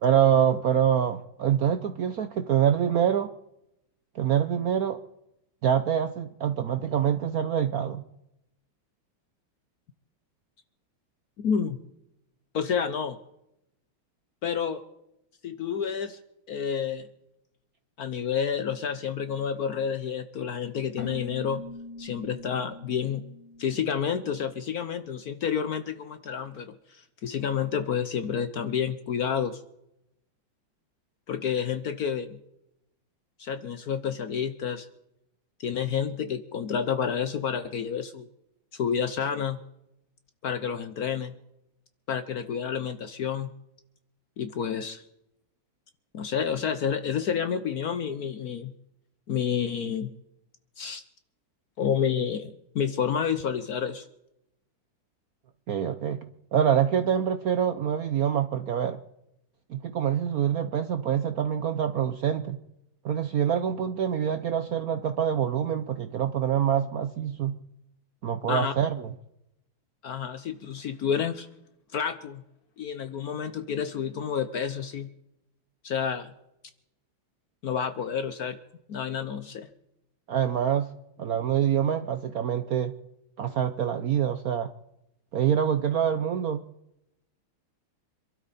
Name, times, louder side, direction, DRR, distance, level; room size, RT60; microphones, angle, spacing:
voice 1, 0.0-3.3 4.1-5.0 5.6-8.0 55.7-56.2 56.5-59.0 59.7-62.6 63.0-67.6 68.2-69.1 80.3-80.9 81.2-82.9 83.4-84.7 85.3-86.6, right 9 dB, 65° right, 9 dB, 0.9 m, -25 dB
voice 2, 11.4-11.8 12.5-13.2 14.4-14.8 15.4-16.2 16.5-17.1 18.0-21.6 22.0-23.2 23.6-29.6 31.3-32.4 33.4-34.9 35.6-38.3 38.8-39.6 40.4-41.3 42.1-43.5 44.4-45.0 46.1-48.7 49.3-50.1 50.8-51.0 51.8-54.1 68.5-68.7 70.0-71.5 71.9-72.4 72.8-75.1 75.8-76.3 77.6-78.6 78.9-79.7, left 7 dB, 60° left, 10 dB, 1.0 m, -29 dB
Keyboard (musical), 21.0-24.6, left 3 dB, 45° left, 3.0 m, -42 dB
26.5 x 12.5 x 4.2 m, 0.85 s
omnidirectional pair, 2.3 m